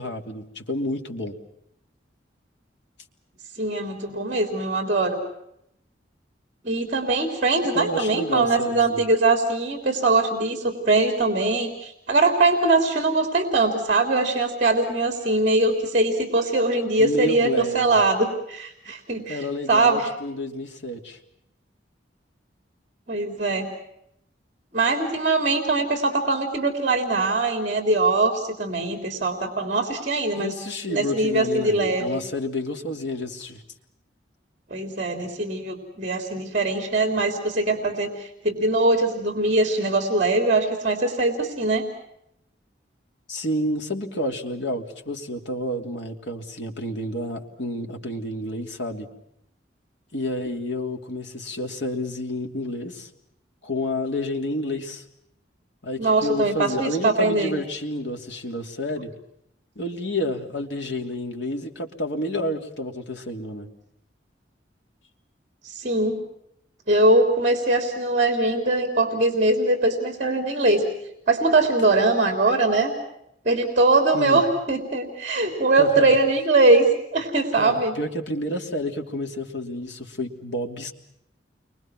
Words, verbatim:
rápido. Tipo, é muito bom. Sim, é muito bom mesmo, eu adoro. E também Friends, né? Eu acho Também, legal, falando nessas séries assim. antigas assim, o pessoal gosta disso, Friends também. Agora, Friends, quando eu assisti, eu não gostei tanto, sabe? Eu achei as piadas meio assim, meio que seria, se fosse hoje em dia, Meio seria Black. cancelado, Era legal, sabe? tipo, em dois mil e sete. Pois é. Mas ultimamente também o pessoal tá falando muito de Brooklyn Nine-Nine, né? The Office também, o pessoal tá falando, não assisti ainda, Eu mas assisti nesse Brooklyn nível assim de Nine-Nine. É uma leve. série bem gostosinha de assistir. Pois é, nesse nível de assim diferente, né? Mas se você quer fazer tipo de noite, antes de dormir, assistir negócio leve, eu acho que são essas séries assim, né? Sim, sabe o que eu acho legal? Que, tipo assim, eu tava numa época, assim, aprendendo a em- aprender inglês, sabe? E aí eu comecei a assistir as séries em inglês com a legenda em inglês. Aí o que que Nossa, eu eu também fazia? faço isso Além de para eu estar me aprender. divertindo assistindo a série, eu lia a legenda em inglês e captava melhor o que estava acontecendo, né? Sim, eu comecei assistindo legenda em português mesmo, e depois comecei a legenda em inglês. Mas como eu tô assistindo dorama agora, né? Perdi todo o meu, Uhum. o meu treino de inglês, Cara, sabe? pior que a primeira série que eu comecei a fazer isso foi Bob's.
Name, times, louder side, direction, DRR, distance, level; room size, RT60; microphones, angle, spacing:
voice 1, 0.0-1.4 7.7-9.0 17.0-18.0 19.3-21.2 30.3-33.6 37.8-37.9 43.3-49.1 50.1-53.1 53.6-55.0 55.8-59.1 59.7-63.7 74.1-74.4 75.8-76.1 77.6-80.9, left 1 dB, 75° left, 3 dB, 3.1 m, -29 dB
voice 2, 3.6-5.2 6.6-20.1 23.1-23.7 24.7-30.5 30.9-32.1 34.7-41.9 56.0-57.5 65.7-66.2 66.9-70.8 71.3-72.9 73.5-76.9 77.1-78.0, right 2 dB, 40° right, 6 dB, 3.6 m, -22 dB
30.0 x 24.0 x 6.0 m, 0.78 s
head